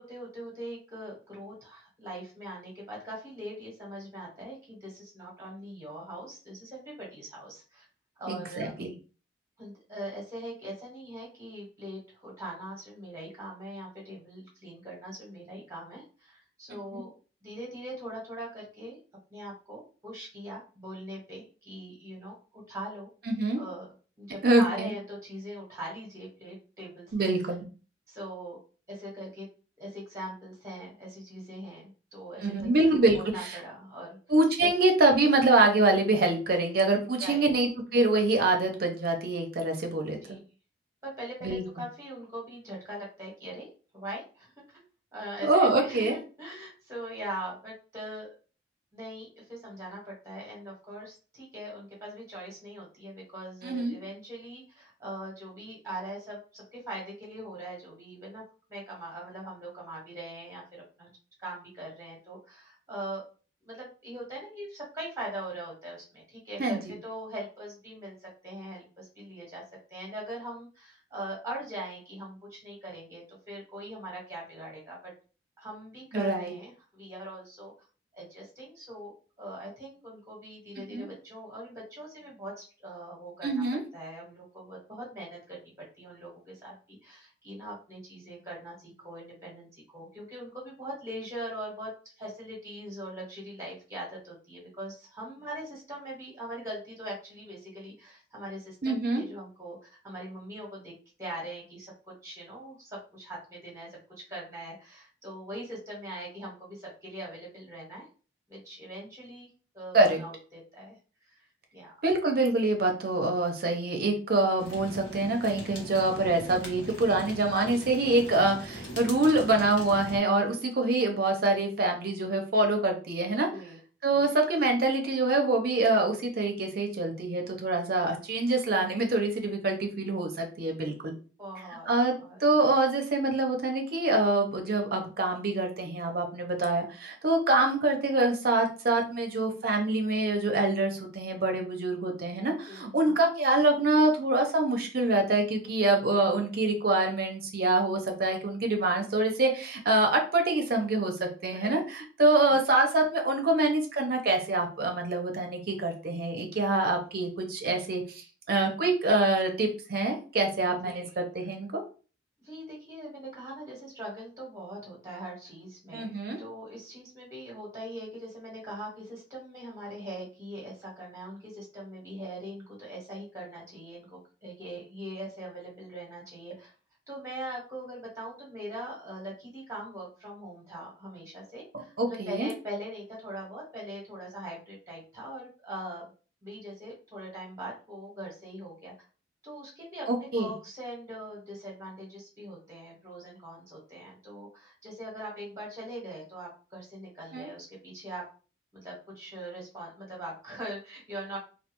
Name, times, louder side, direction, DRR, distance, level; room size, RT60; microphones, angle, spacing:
voice 1, 0.0-7.8 8.2-8.8 9.6-17.1 17.4-19.0 19.3-23.1 23.5-23.9 24.2-27.3 28.1-28.6 28.9-29.5 29.8-32.7 33.1-34.2 34.6-34.7 37.2-37.5 40.2-40.4 41.0-43.7 43.9-44.5 45.1-48.3 48.9-58.4 58.7-61.1 61.4-63.2 63.6-69.6 69.9-75.1 75.6-77.7 78.1-83.6 83.9-85.6 86.0-91.9 92.2-100.9 101.2-104.0 104.3-108.0 108.5-109.5 109.7-111.0 111.3-111.5 111.7-111.9 123.5-123.8 124.1-124.3 131.4-131.9 132.2-132.4 142.7-143.2 151.5-151.8 152.5-152.6 160.8-161.1 162.4-166.1 166.4-176.7 177.1-186.1 186.4-188.9 189.4-198.3 198.7-201.4, right 1 dB, 15° right, -3 dB, 1.1 m, -41 dB
voice 2, 8.3-8.9 16.9-17.0 23.3-23.6 24.4-24.9 27.1-27.6 32.4-33.2 34.3-40.4 41.4-41.6 45.4-46.2 53.6-54.0 66.6-66.9 76.1-76.5 80.9-81.1 83.4-83.8 98.8-99.2 109.9-110.2 112.0-123.5 124.0-131.1 131.9-132.1 132.4-158.2 158.5-161.8 165.9-166.4 182.0-182.5 190.1-190.5 197.3-197.5, right 2 dB, 55° right, 4 dB, 0.6 m, -25 dB
sound 1, 114.6-120.2, equal, 80° left, 1.0 m, -41 dB
2.4 x 2.2 x 2.9 m, 0.36 s
head